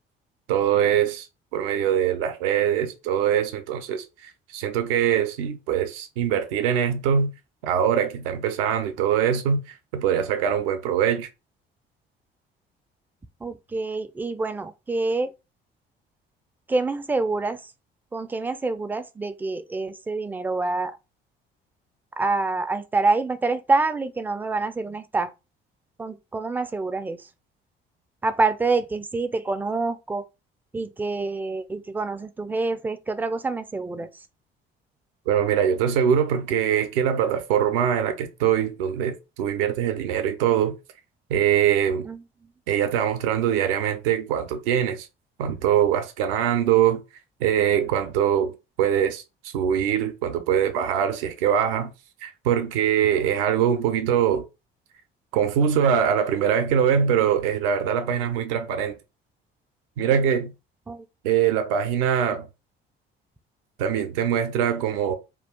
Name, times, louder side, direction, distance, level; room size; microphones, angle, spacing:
voice 1, 0.5-1.3 1.5-7.3 7.6-9.6 9.9-11.3 35.3-40.8 41.3-42.1 42.7-45.1 45.4-47.0 47.4-48.5 48.8-51.9 52.2-54.4 55.3-59.0 60.0-60.5 61.2-62.5 63.8-65.1, right 8 dB, 70° right, 0.5 m, -23 dB
voice 2, 13.4-15.3 16.7-17.6 18.1-20.9 22.2-25.3 26.0-27.2 28.2-30.2 30.7-34.1 42.1-42.2 60.9-61.0, right 3 dB, 5° right, 0.3 m, -26 dB
2.6 x 2.3 x 3.5 m
figure-of-eight pair, 50°, 29 cm